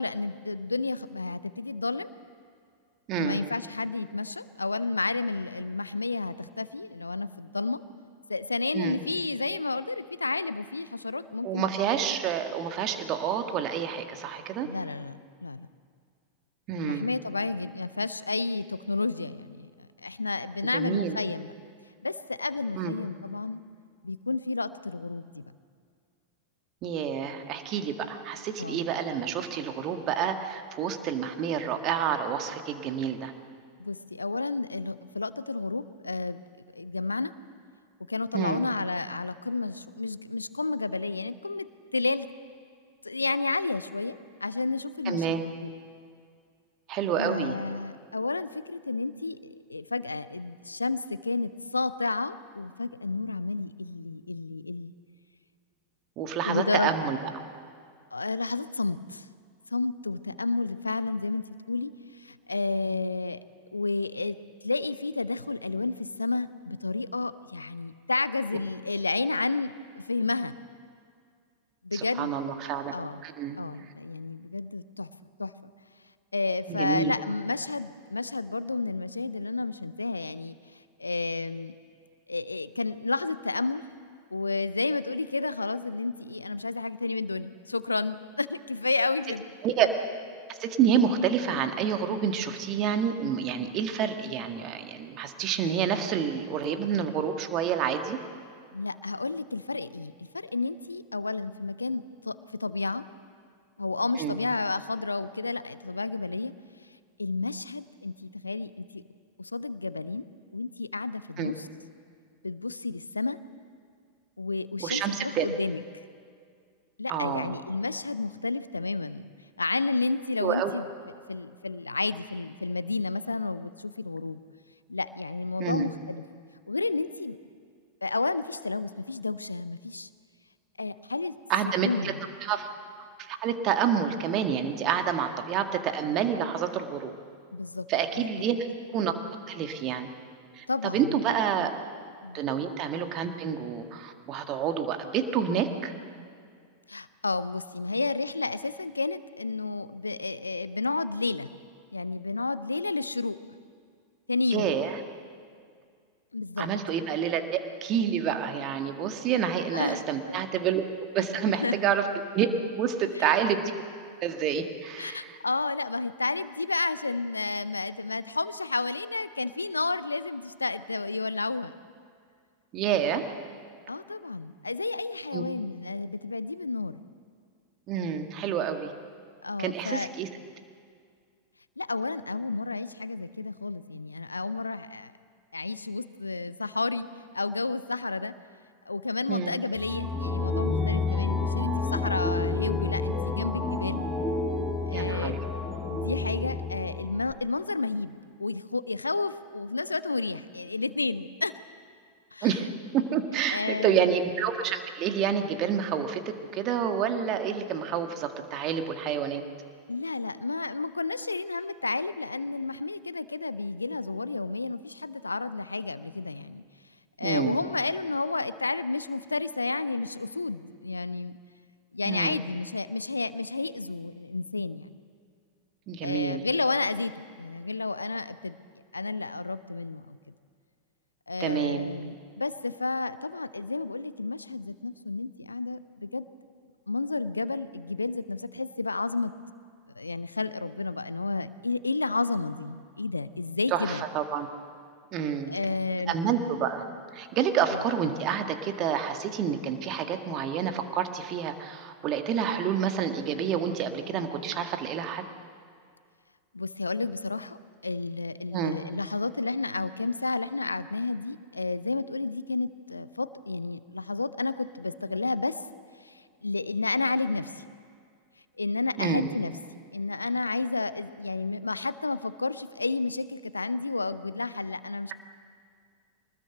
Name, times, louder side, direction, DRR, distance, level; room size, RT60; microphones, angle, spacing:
voice 1, 0.0-2.1 3.2-7.8 8.3-11.7 14.6-15.7 16.8-21.5 22.0-23.6 24.0-25.4 28.6-28.9 33.8-36.4 36.7-37.3 38.1-41.7 41.9-42.3 43.0-45.7 47.2-54.9 56.5-56.9 58.1-59.3 59.7-63.4 63.7-64.4 64.6-70.5 71.8-72.4 72.9-73.3 73.6-75.1 75.4-75.7 76.3-80.5 81.0-81.8 82.3-83.8 84.3-89.5 98.7-103.0 103.8-106.5 107.2-109.0 109.4-110.3 110.5-111.7 112.4-113.4 114.4-115.8 117.0-119.3 119.6-120.8 121.3-124.4 124.9-126.2 126.7-127.4 128.0-130.1 130.8-131.4 131.8-132.2 137.5-137.9 138.2-138.3 140.7-141.2 141.6-141.7 142.2-142.4 146.9-151.5 151.9-153.4 154.3-154.7 156.3-156.7 159.7-160.0 160.3-160.4 161.2-161.3 161.6-161.7 165.0-171.7 173.9-177.0 179.4-180.1 181.8-185.1 185.5-187.1 187.3-188.3 188.9-194.1 194.9-195.4 195.9-201.5 202.3-202.6 203.5-204.1 209.9-216.6 217.2-221.4 221.9-225.0 226.0-228.6 228.9-230.2 231.3-236.3 236.9-239.3 240.0-244.0 245.5-246.2 247.7-247.8 256.5-265.6 266.0-267.6 268.6-269.5 269.9-275.1, left 3 dB, 80° left, 16 dB, 0.6 m, -31 dB
voice 2, 3.1-3.4 8.7-9.0 11.4-14.7 16.7-17.1 20.7-21.2 22.7-23.0 26.8-33.3 38.3-38.6 45.1-45.4 46.9-47.6 56.2-57.2 71.9-72.9 73.2-73.6 76.7-77.1 89.6-89.9 90.5-98.2 104.2-104.4 111.4-111.5 114.8-115.5 117.1-117.5 120.4-120.7 125.6-125.9 131.5-132.1 132.4-132.7 133.2-137.1 137.9-138.7 138.9-139.1 139.5-140.1 140.5-141.7 142.3-145.9 154.5-155.0 156.6-160.8 161.1-162.0 162.3-162.5 162.8-163.7 164.2-165.4 172.7-173.2 175.3-175.5 177.9-178.9 179.6-180.3 189.3-189.5 194.9-195.4 202.4-202.7 202.9-209.4 217.2-217.6 222.1-222.4 225.9-226.4 231.4-231.9 243.7-244.5 245.1-245.5 246.1-246.8 247.1-255.3 258.5-258.8 269.0-269.3, right 8 dB, 35° right, 7 dB, 1.8 m, -28 dB
sound 1, 189.8-197.3, left 3 dB, 10° right, 4.8 m, -29 dB
24.0 x 20.0 x 7.9 m, 2.2 s
figure-of-eight pair, 90°, 0 cm